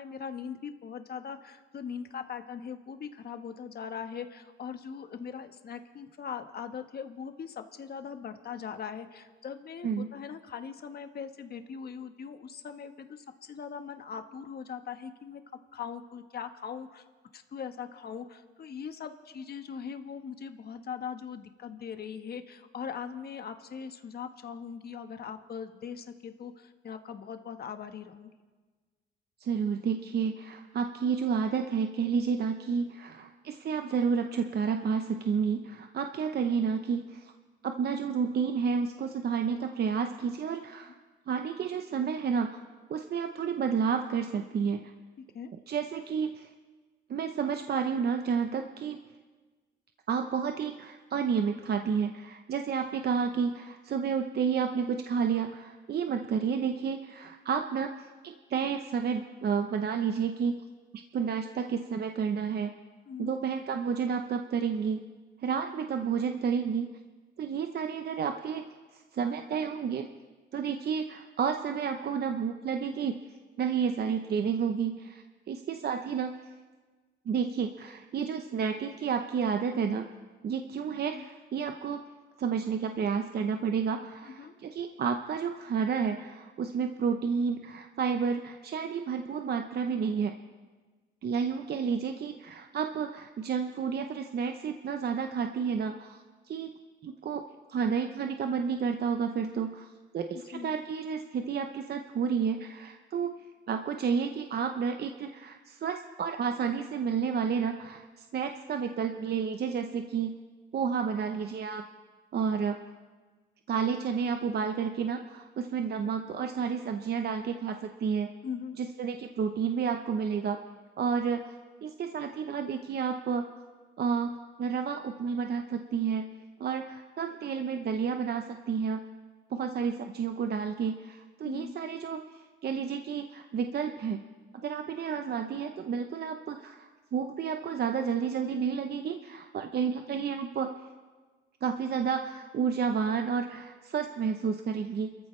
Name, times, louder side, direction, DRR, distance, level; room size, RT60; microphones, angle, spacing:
voice 1, 0.0-15.4 15.7-17.0 17.3-28.3 45.3-45.5 63.1-63.3 81.1-81.3 84.2-84.5 100.3-100.7 118.4-118.8 131.4-131.8, left 7 dB, 50° left, 8 dB, 1.3 m, -40 dB
voice 2, 29.4-37.3 37.6-40.9 41.3-42.6 42.9-44.9 45.7-46.5 47.1-49.0 50.1-60.6 60.9-62.7 63.2-65.0 65.4-66.9 67.4-68.6 68.9-70.1 70.5-73.2 73.6-76.3 77.3-80.1 80.4-82.0 82.4-90.3 91.2-96.7 97.0-103.3 103.7-110.4 110.7-111.8 112.3-112.8 113.7-118.3 118.8-120.6 121.0-121.5 121.8-123.4 124.0-126.3 126.6-129.1 129.5-132.2 132.6-134.2 134.6-140.7 141.6-145.1, right 6 dB, 55° right, 6 dB, 0.8 m, -31 dB
30.0 x 14.5 x 3.2 m, 1.4 s
cardioid pair, 90°, 20 cm